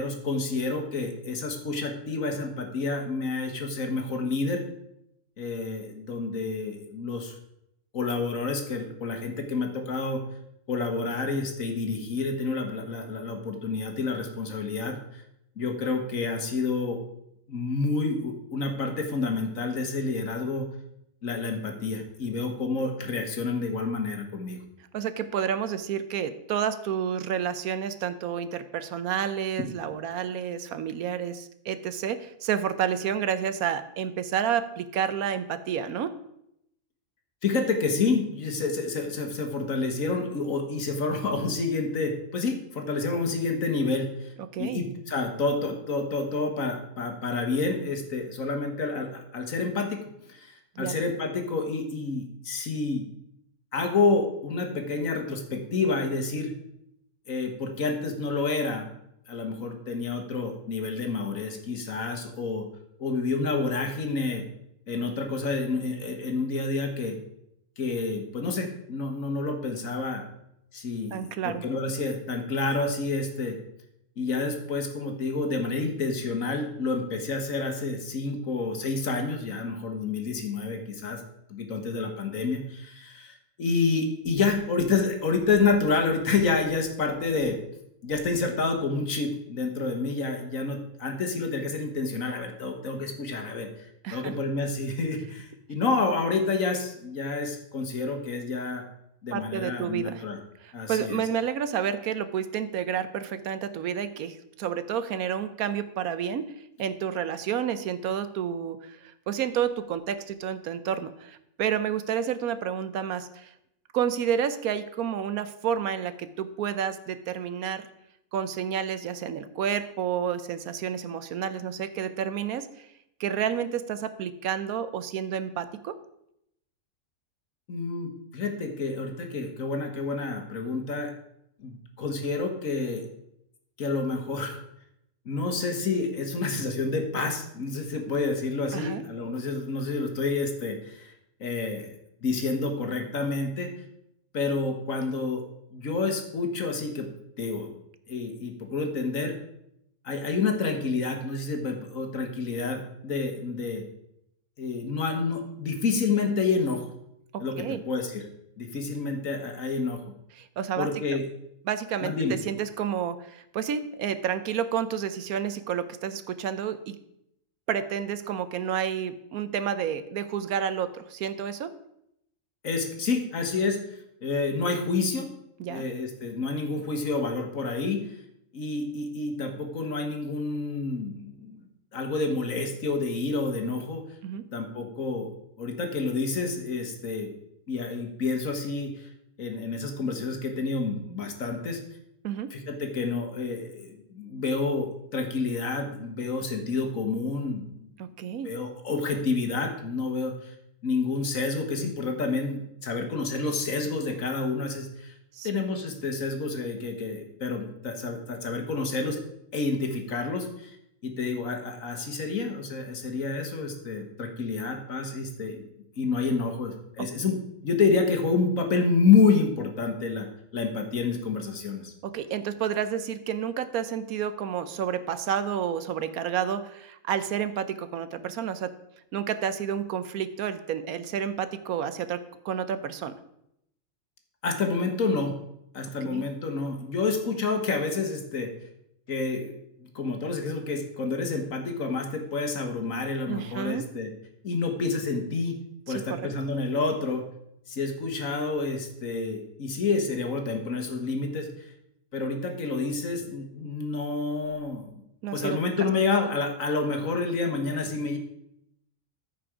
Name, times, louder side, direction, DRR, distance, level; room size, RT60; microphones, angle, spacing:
voice 1, 0.0-4.6 5.4-7.4 7.9-10.2 10.7-15.2 15.6-17.0 17.5-20.7 21.2-24.6 37.4-44.3 44.6-50.0 50.3-53.1 53.7-56.5 57.3-58.9 59.3-62.7 63.0-64.4 64.9-67.2 67.8-70.2 70.7-73.6 74.2-81.2 81.5-87.6 88.0-98.8 99.2-100.4 100.7-101.2 127.7-131.1 131.6-133.1 133.8-134.6 135.2-141.1 141.4-141.9 142.2-143.7 144.3-145.4 145.7-147.1 147.4-147.8 148.1-149.4 150.0-153.8 154.6-156.9 157.4-158.2 158.6-160.0 160.8-161.2 162.0-162.4 172.6-175.3 175.7-178.1 178.5-181.6 181.9-184.0 184.5-185.3 185.6-187.3 187.7-189.1 189.4-191.8 192.5-197.9 198.4-200.5 200.8-205.1 205.4-209.2 209.5-210.8 211.0-215.6 216.0-217.4 217.6-220.3 220.5-221.9 234.4-235.4 235.7-238.5 239.1-239.5 239.8-244.1 244.4-245.6 245.9-247.2 247.7-251.7 252.1-255.0 255.3-258.2, left 4 dB, 70° left, 4 dB, 1.7 m, -29 dB
voice 2, 24.9-36.1 44.5-44.8 50.8-50.9 71.1-71.6 94.0-94.4 99.3-100.2 100.6-113.5 113.9-117.9 118.3-122.9 123.2-125.9 138.7-139.0 157.3-157.8 160.4-160.9 161.7-162.1 162.4-166.9 167.7-171.7 175.6-175.8 184.2-184.4 192.2-192.5 198.0-198.5 205.3-205.5 217.0-217.1 222.0-228.7 229.1-233.1 236.0-236.2 243.3-243.8 245.9-246.3 255.2-255.6, right 8 dB, 85° right, 12 dB, 1.2 m, -30 dB
13.5 x 5.2 x 4.9 m, 0.78 s
omnidirectional pair, 1.5 m